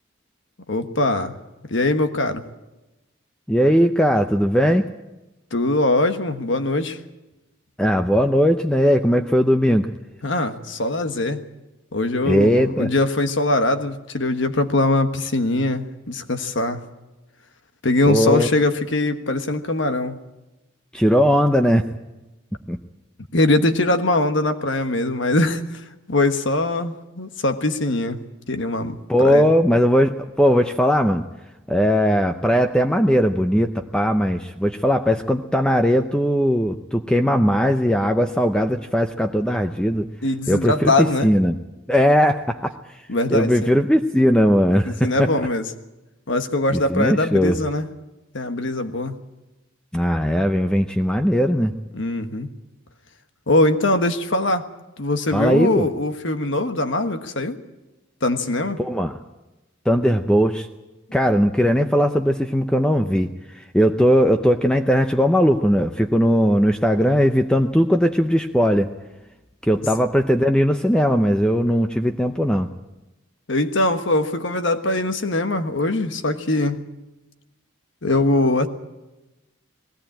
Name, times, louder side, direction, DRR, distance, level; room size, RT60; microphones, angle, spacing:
voice 1, 0.7-1.4 1.7-2.4 5.5-7.0 10.2-11.4 11.9-16.8 17.8-20.2 23.3-28.2 28.5-29.5 40.2-41.3 43.1-43.7 44.8-45.6 46.3-47.9 48.3-49.2 51.9-52.5 53.5-54.7 55.0-57.6 58.2-58.8 73.5-76.8 78.0-78.7, left 2 dB, 65° left, 8 dB, 1.4 m, -22 dB
voice 2, 3.5-4.9 7.8-9.9 12.2-12.9 18.1-18.5 20.9-21.9 22.7-22.8 29.1-31.3 31.7-40.1 40.5-41.6 41.9-42.7 43.3-45.3 46.7-47.6 49.9-51.7 55.3-55.9 58.8-59.2 59.9-60.7 61.1-68.9 69.6-72.7, equal, 5° left, 6 dB, 0.6 m, -19 dB
20.0 x 17.0 x 8.9 m, 1.0 s
head